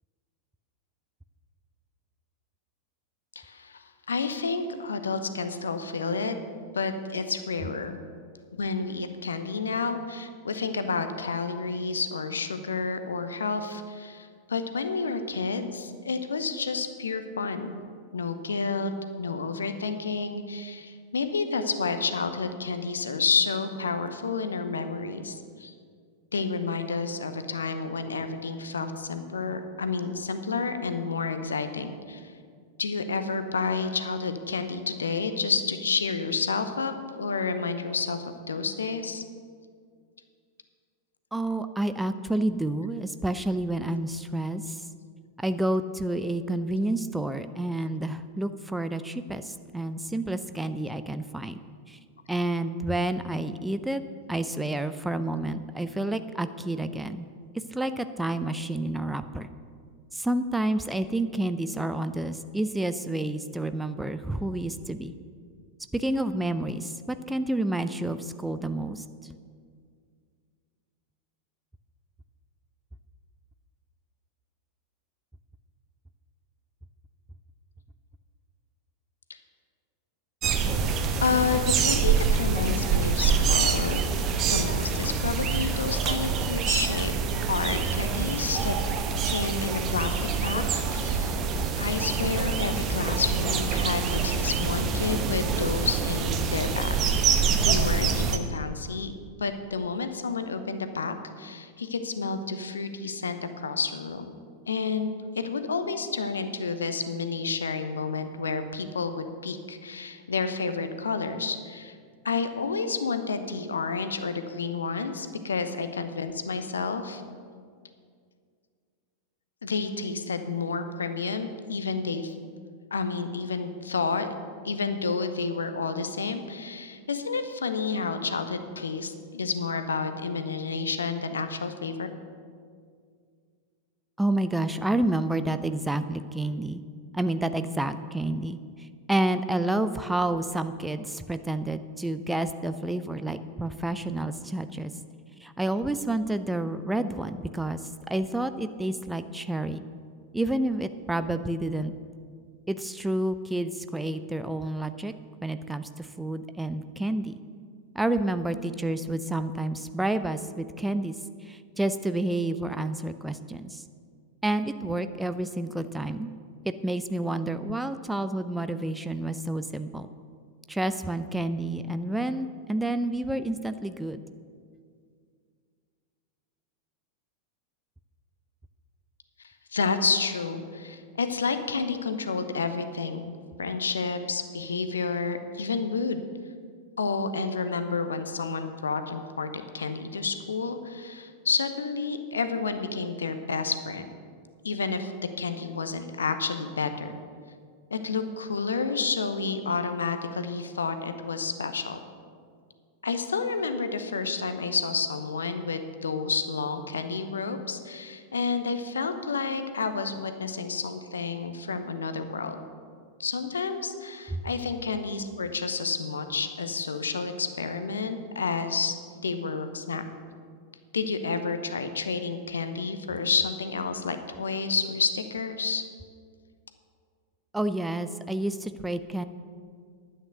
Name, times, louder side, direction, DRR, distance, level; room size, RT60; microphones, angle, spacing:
voice 1, 3.4-6.4 6.7-8.0 8.5-17.8 18.1-18.9 19.2-25.7 26.3-32.3 32.8-39.2 81.2-84.0 84.5-87.1 87.5-91.4 91.8-97.0 97.6-99.1 99.4-104.2 104.7-112.0 112.2-117.2 119.6-122.3 122.9-124.3 124.6-132.1 179.7-186.2 187.0-189.5 189.7-194.1 194.6-195.1 195.4-197.1 197.9-202.0 203.0-212.6 213.2-219.0 219.2-220.0 220.9-225.8, left 5 dB, 70° left, 10 dB, 0.8 m, -30 dB
voice 2, 41.3-44.8 45.4-51.6 51.9-52.0 52.3-54.0 54.3-57.3 57.7-59.5 60.1-65.1 65.9-69.3 134.2-136.8 137.1-144.9 145.4-147.8 148.1-149.8 150.3-151.9 152.7-155.1 155.4-157.4 157.9-163.8 164.4-166.3 166.6-170.1 170.7-174.2 227.5-229.2, right 1 dB, 5° right, 10 dB, 0.5 m, -29 dB
sound 1, 80.4-98.4, right 5 dB, 30° right, 1.0 m, -26 dB
11.0 x 9.0 x 6.7 m, 2.1 s
figure-of-eight pair, 90°, 0 cm